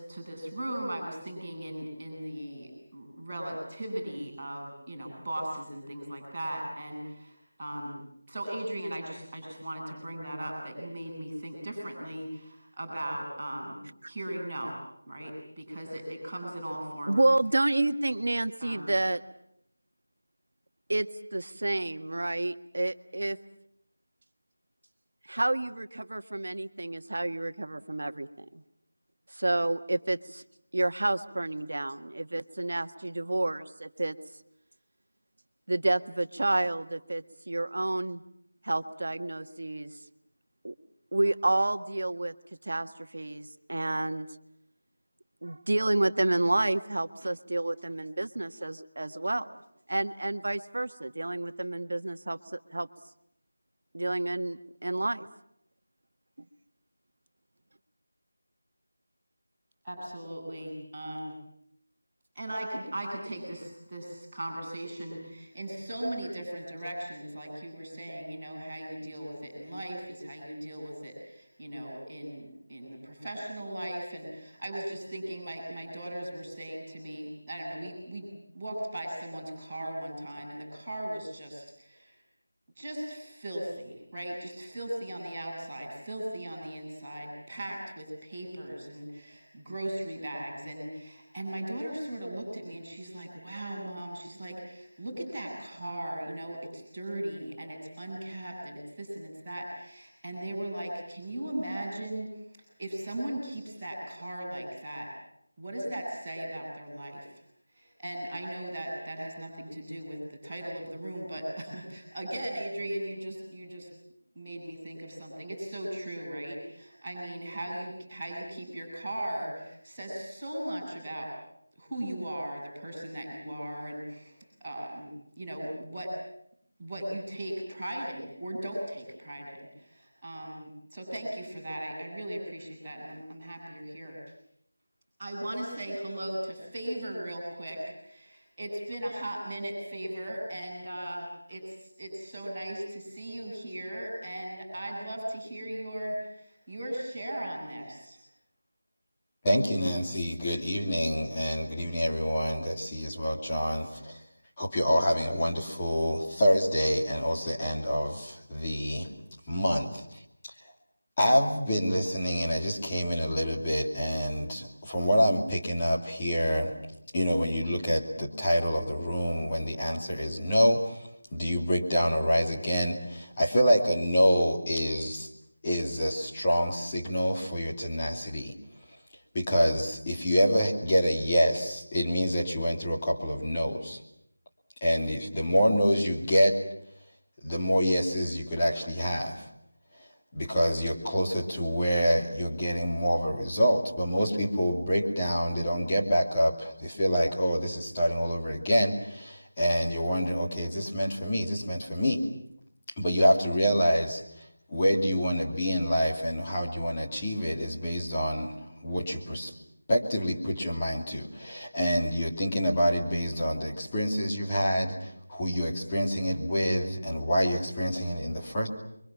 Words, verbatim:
to this room, I was thinking in, in the relativity of, you know, bosses and things like that. And um, so Adrian, I just, I just wanted to bring that up, that you made me think differently about um, hearing no, right? Because it, it comes in all forms. Well, don't you think, Nancy, um, that it's the same, right? It, if how you recover from anything is how you recover from everything. So if it's your house burning down, if it's a nasty divorce, if it's the death of a child, if it's your own health diagnoses, we all deal with catastrophes, and dealing with them in life helps us deal with them in business as, as well. And, and vice versa, dealing with them in business helps, helps dealing in, in life. Absolutely. Um, and I could, I could take this, this conversation in so many different directions. Like you were saying, you know, how you deal with it in life is how you deal with it, you know, in, in the professional life. And I was just thinking, my, my daughters were saying to me, I don't know, we, we walked by someone's car one time, and the car was just, just filthy, right? Just filthy on the outside, filthy on the inside, packed with papers and grocery bags. And and my daughter sort of looked at me and she's like, wow, Mom, she's like, look at that car, you know, it's dirty and it's unkept and it's this and it's that. And they were like, can you imagine if someone keeps that car like that, what does that say about their life? And I know that that has nothing to do with the title of the room, but again, Adrian, you just you just made me think of something. It's so true, right? I mean, how you how you keep your car says so much about who you are, the person that you are, and um, you know what what you take pride in or don't take pride in. Um, so thank you for that. I, I really appreciate that, and I'm, I'm happy you're here. I want to say hello to Favor real quick. It's been a hot minute, Favor, and uh, it's it's so nice to see you here. And I'd love to hear your your share on this. Thank you, Nancy. Good evening, and good evening, everyone. Good to see you as well, John. Hope you're all having a wonderful Thursday and also end of the month. I've been listening, and I just came in a little bit, and from what I'm picking up here, you know, when you look at the title of the room, when the answer is no, do you break down or rise again? I feel like a no is is a strong signal for your tenacity. Because if you ever get a yes, it means that you went through a couple of no's. And if the more no's you get, the more yeses you could actually have, because you're closer to where you're getting more of a result. But most people break down, they don't get back up. They feel like, oh, this is starting all over again. And you're wondering, okay, is this meant for me? Is this meant for me? But you have to realize, where do you want to be in life and how do you want to achieve it is based on what you prospectively put your mind to. And you're thinking about it based on the experiences you've had, who you're experiencing it with, and why you're experiencing it in the first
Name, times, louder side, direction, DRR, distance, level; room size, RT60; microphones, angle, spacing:
voice 1, 0.0-8.0 8.3-13.8 14.0-14.7 15.1-17.2 18.6-19.0 59.8-61.4 62.3-78.3 78.5-82.2 82.8-102.3 102.8-105.1 105.6-107.3 107.7-113.9 114.3-121.3 121.8-124.3 124.6-126.1 126.8-134.2 135.2-148.2, right 1 dB, 5° right, -17 dB, 7.8 m, -38 dB
voice 2, 17.1-19.2 20.9-23.4 25.3-28.6 29.3-30.4 30.7-34.2 35.7-38.2 38.6-39.9 40.6-40.7 41.1-42.3 42.6-44.3 45.4-49.5 49.9-52.4 52.7-52.9 53.9-55.3, right 2 dB, 55° right, 9 dB, 1.5 m, -29 dB
voice 3, 149.4-154.2 154.6-159.1 159.5-160.2 161.2-166.7 167.1-171.0 171.3-175.3 175.6-178.5 179.3-184.0 184.8-186.6 187.4-189.5 190.3-202.2 203.0-209.5 209.9-218.7, equal, 15° left, -3 dB, 2.7 m, -27 dB
29.5 x 24.0 x 7.4 m, 0.74 s
figure-of-eight pair, 180°, 0 cm